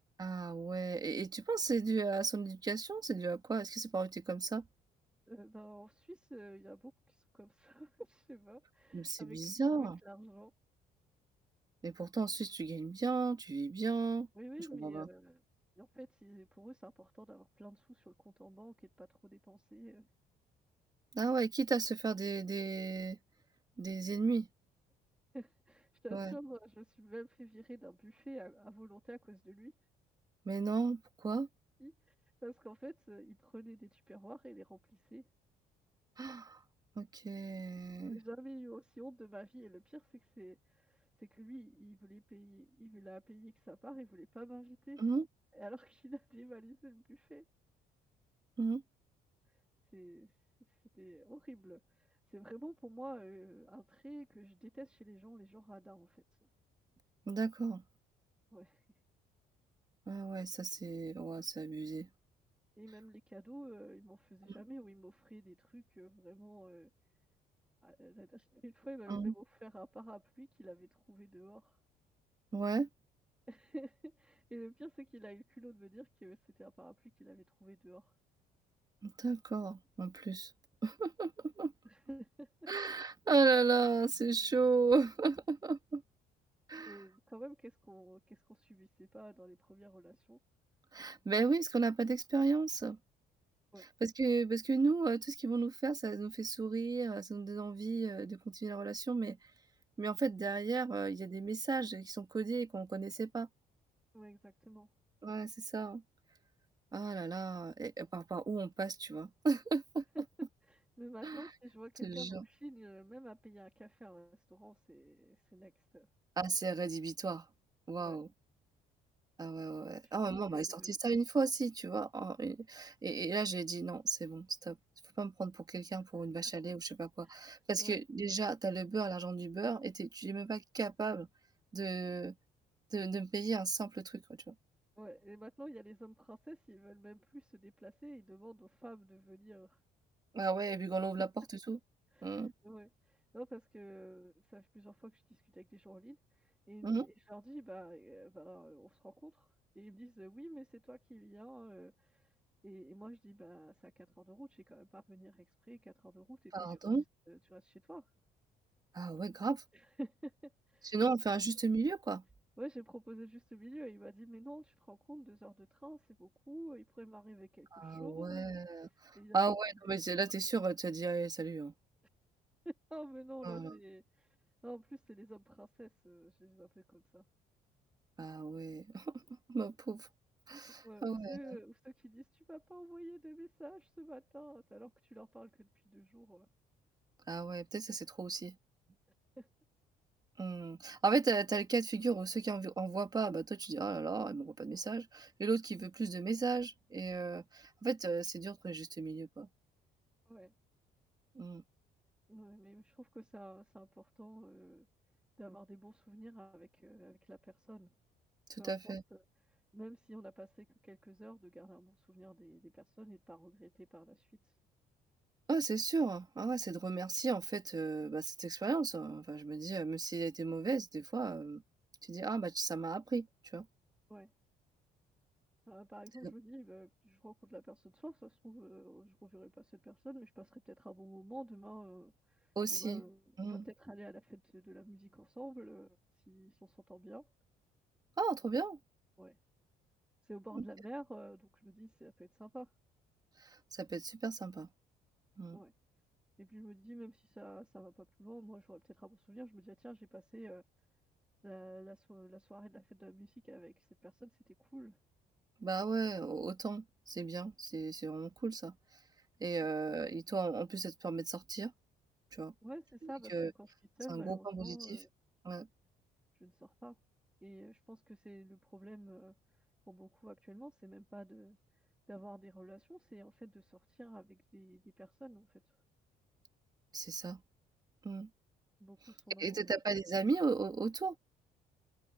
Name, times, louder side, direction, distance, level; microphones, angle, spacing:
voice 1, 0.2-4.6 8.9-10.0 11.8-14.3 14.7-15.1 21.1-23.2 23.8-24.5 26.1-26.3 30.4-31.5 36.2-36.6 37.0-38.2 45.0-45.3 48.6-48.8 57.3-57.8 60.1-62.1 69.1-69.3 72.5-72.9 79.0-80.5 80.8-81.7 82.7-86.0 86.7-86.9 90.9-93.0 94.0-99.4 100.0-103.5 105.2-106.0 106.9-110.0 111.2-111.4 112.0-112.4 116.4-117.4 117.9-118.3 119.4-124.8 125.2-131.3 131.7-132.3 132.9-134.5 140.3-141.8 142.2-142.5 146.8-147.1 156.5-157.0 158.9-159.6 160.8-162.2 167.7-171.7 173.4-173.7 178.2-179.1 179.5-180.1 180.5-181.6 187.3-188.6 190.4-199.5 201.3-201.6 208.5-209.0 215.5-221.6 222.1-223.6 226.2-226.3 232.5-233.0 233.4-233.6 238.2-238.8 243.4-244.7 245.4-245.6 255.6-258.7 259.4-261.7 262.3-262.5 263.0-263.5 264.1-265.0 265.4-265.7 276.9-277.4 278.0-278.3 279.4-281.2, right 4 dB, 25° right, 1.6 m, -35 dB
voice 2, 5.3-10.5 14.3-15.4 15.8-20.1 25.3-29.7 31.8-31.9 32.4-35.3 38.0-45.0 45.5-47.5 49.9-50.3 50.9-56.2 58.5-58.8 62.8-66.9 67.8-71.8 73.5-78.1 81.8-82.7 86.9-90.4 93.7-93.9 104.1-104.9 110.1-110.2 110.7-116.1 118.0-118.2 120.2-120.9 127.2-127.4 127.8-128.0 135.0-139.8 142.1-149.5 149.8-152.3 152.6-156.9 157.3-158.1 159.7-161.1 162.6-168.6 169.1-169.5 172.6-174.3 174.6-177.3 180.8-186.5 189.4-189.5 200.3-200.5 202.3-204.9 205.4-207.9 208.6-209.2 209.7-214.3 224.1-224.3 225.7-236.0 236.3-237.3 239.2-239.4 240.2-242.7 245.5-245.7 246.4-250.6 251.4-255.0 262.6-263.7 264.0-265.1 266.4-267.0 267.4-269.4 269.9-271.6 272.1-275.6 278.8-279.7, right 1 dB, 5° right, 2.2 m, -51 dB
cardioid pair, 110°, 17 cm